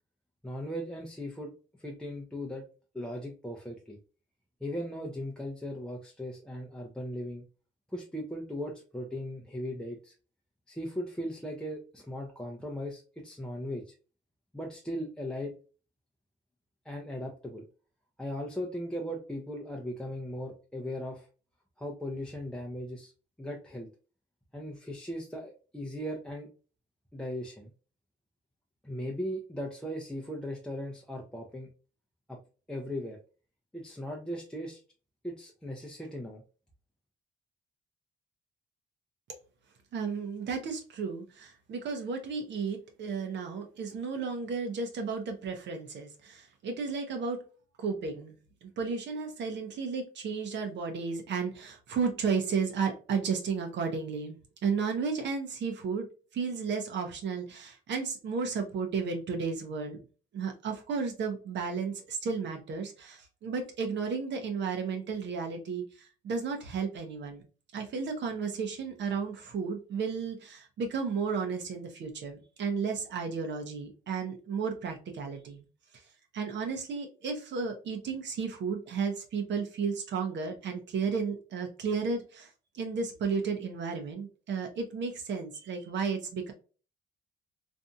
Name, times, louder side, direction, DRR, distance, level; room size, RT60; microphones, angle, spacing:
voice 1, 0.4-1.5 1.8-2.6 2.9-4.0 4.6-7.4 7.9-10.1 10.7-13.9 14.5-15.5 16.8-17.6 18.2-21.3 21.8-23.1 23.4-23.9 24.5-26.5 27.1-27.7 28.8-31.7 32.3-32.4 32.7-33.2 33.7-34.8 35.2-36.4, equal, 5° left, -1 dB, 0.5 m, -38 dB
voice 2, 39.9-47.4 47.8-56.1 56.3-60.0 60.3-67.4 67.7-75.7 75.9-76.0 76.3-82.5 82.7-86.5, right 5 dB, 65° right, 4 dB, 0.7 m, -33 dB
2.7 x 2.5 x 2.2 m, 0.35 s
cardioid pair, 90°, 20 cm